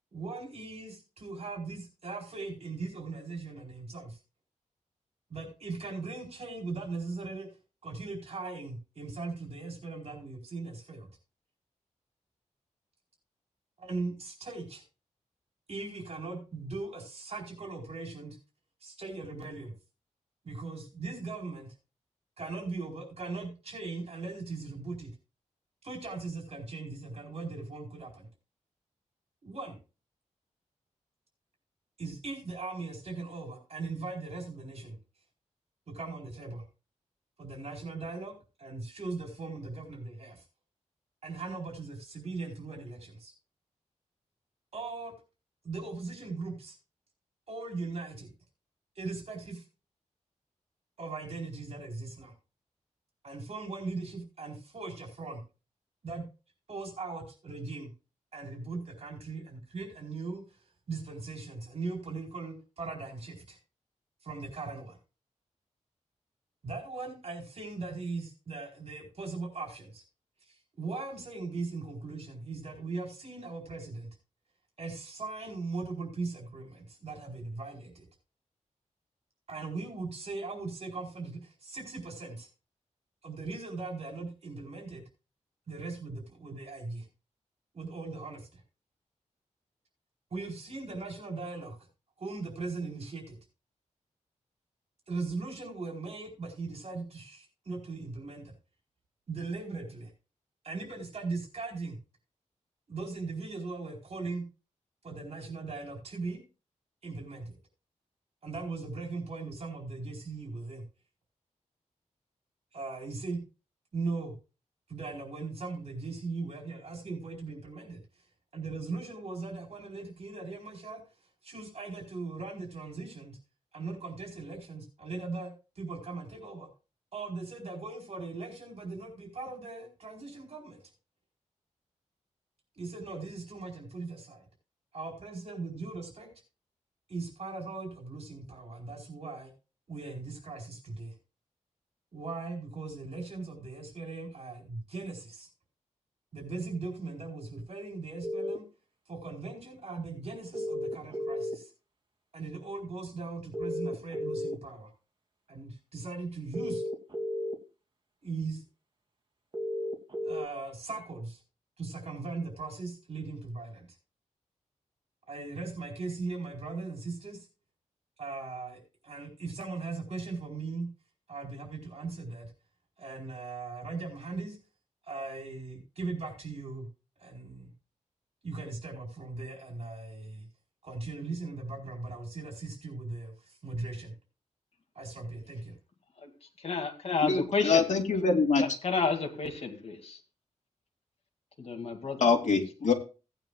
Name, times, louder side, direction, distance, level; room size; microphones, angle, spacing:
voice 1, 0.1-4.2 5.3-7.5 7.8-11.1 13.8-14.8 15.7-18.4 18.8-19.7 20.4-21.7 22.4-25.1 25.8-28.3 29.4-29.8 32.0-35.0 35.9-36.6 37.4-40.4 41.2-43.3 44.7-45.1 45.6-46.8 47.5-48.3 49.0-49.6 51.0-52.3 53.2-55.4 56.0-56.2 56.7-57.9 58.3-60.4 60.9-63.6 64.2-65.0 66.6-70.0 70.4-74.1 74.8-78.0 79.5-82.5 83.2-85.0 85.7-87.1 87.7-88.6 90.3-91.8 92.2-93.4 95.1-98.5 99.3-100.1 100.6-102.0 102.9-104.4 105.0-106.4 107.0-107.6 108.4-110.8 112.7-113.4 113.9-114.3 114.9-118.0 118.5-121.0 121.4-123.4 123.7-126.7 127.1-130.8 132.8-134.4 134.9-136.3 137.1-139.5 139.9-141.1 142.1-145.5 146.3-148.6 149.1-151.7 152.3-154.9 155.5-156.8 158.2-158.6 160.2-161.4 161.8-163.9 165.3-167.5 168.2-170.9 171.3-172.5 173.0-174.6 175.1-176.9 177.2-177.7 178.4-180.5 180.8-184.1 184.9-185.7, right 3 dB, 55° right, 4.5 m, -39 dB
sound 1, 148.2-148.6 150.5-151.5 153.5-154.5 156.5-157.5 159.5-160.5, left 1 dB, 40° right, 2.6 m, -33 dB
voice 2, 186.6-187.8 188.8-190.2 191.6-192.3, left 4 dB, 50° left, 2.3 m, -31 dB
voice 3, 187.2-188.6 192.2-192.9, left 4 dB, 70° left, 2.7 m, -25 dB
17.5 x 9.1 x 2.3 m
wide cardioid pair, 160°, 13 cm